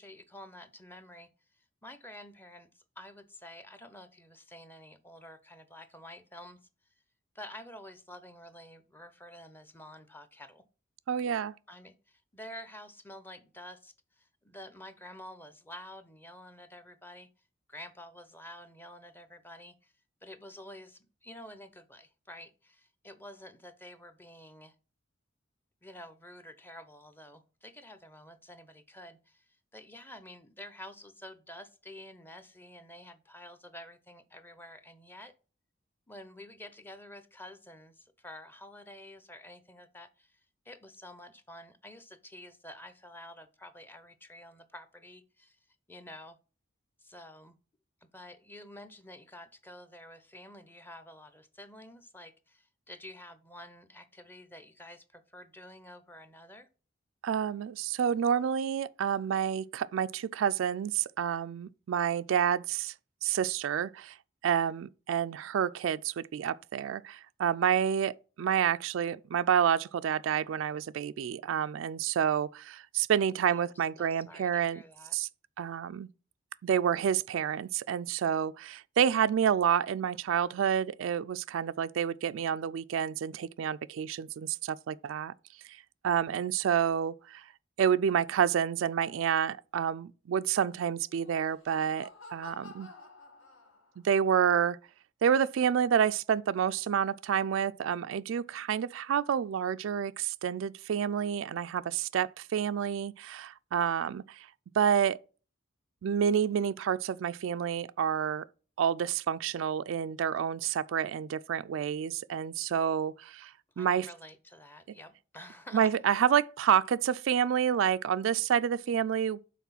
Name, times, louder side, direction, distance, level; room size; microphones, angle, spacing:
voice 1, 0.0-6.6 7.3-10.6 11.7-17.3 17.7-19.9 20.2-24.8 25.8-35.3 36.1-46.4 47.0-47.6 48.0-56.7 73.4-75.1 113.8-115.9, left 1 dB, 10° left, 0.6 m, -49 dB
voice 2, 11.1-11.5 57.2-62.9 63.2-64.2 64.4-74.8 75.1-75.3 75.6-76.1 76.6-85.3 85.7-87.4 87.8-92.9 94.0-94.8 95.2-104.5 104.8-105.2 106.0-108.4 108.8-114.1 115.7-119.6, right 8 dB, 85° right, 0.3 m, -29 dB
Laughter, 91.0-94.1, left 4 dB, 85° left, 1.6 m, -52 dB
5.9 x 4.0 x 5.7 m
head